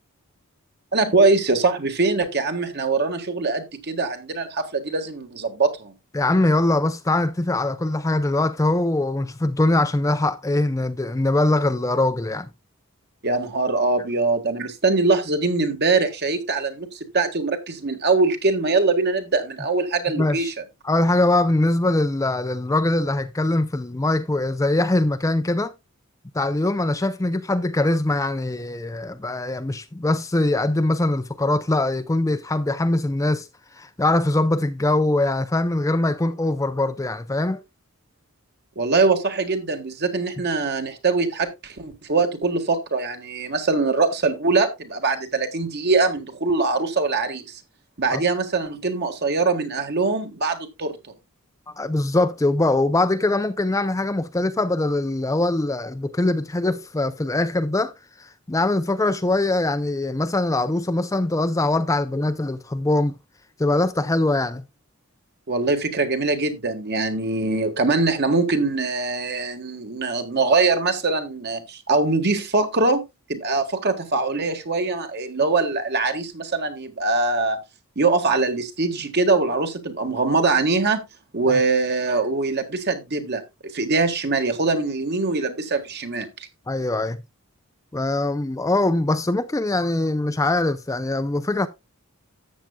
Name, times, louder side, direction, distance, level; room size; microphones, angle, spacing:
voice 1, 0.9-5.9 13.2-16.9 17.1-20.5 38.7-47.6 48.0-51.0 65.5-73.0 73.3-77.6 77.9-81.0 81.3-86.3, right 3 dB, 50° right, 1.6 m, -22 dB
voice 2, 6.1-12.5 20.2-20.5 20.8-25.7 26.3-37.6 48.1-48.2 51.7-63.2 63.6-64.7 86.7-87.2 87.9-91.7, left 2 dB, 15° left, 0.4 m, -22 dB
13.5 x 8.3 x 2.3 m
head